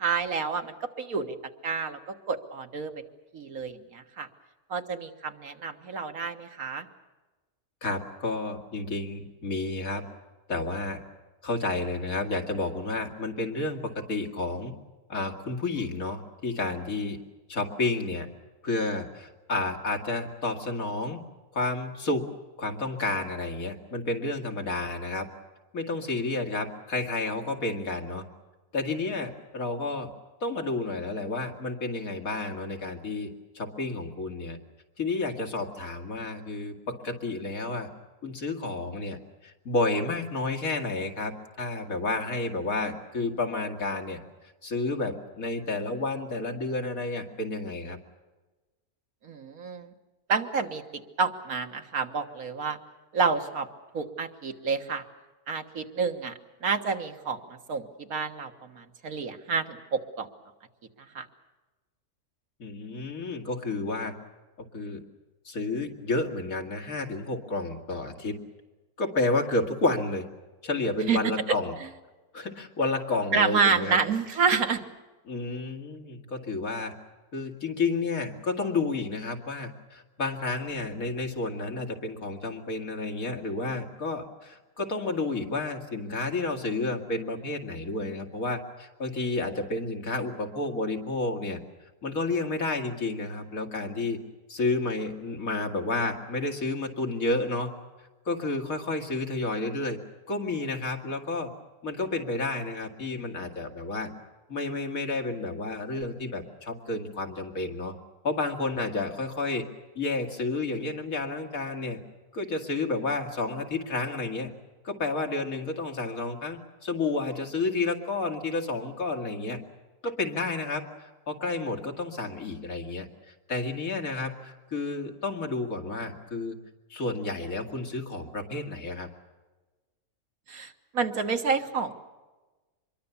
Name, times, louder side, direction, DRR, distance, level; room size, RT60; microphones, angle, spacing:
voice 1, 0.0-1.4 1.6-2.0 2.3-2.9 3.3-4.3 4.7-6.9 49.2-49.9 50.3-52.8 53.1-53.7 53.9-55.0 55.5-56.3 56.6-57.4 57.7-60.3 61.2-61.3 71.1-71.3 73.3-74.8 130.5-132.0, right 5 dB, 75° right, 6 dB, 1.9 m, -29 dB
voice 2, 7.8-10.0 10.5-11.0 11.4-14.7 15.1-17.2 17.5-18.3 18.6-21.2 21.5-22.3 22.6-25.3 25.7-28.2 28.7-30.1 30.4-34.6 35.0-37.9 38.2-48.0 62.6-64.1 64.6-65.0 65.4-68.4 69.0-70.3 70.6-71.7 72.3-74.0 75.3-77.0 77.3-91.6 92.0-94.2 94.5-97.7 98.3-100.0 100.3-101.5 101.8-104.1 104.5-108.0 108.2-109.7 110.0-112.0 112.3-114.5 114.8-119.6 120.0-123.1 123.5-126.6 126.9-129.1, left 3 dB, 70° left, 3 dB, 2.6 m, -31 dB
25.0 x 22.5 x 7.1 m, 1.2 s
omnidirectional pair, 1.5 m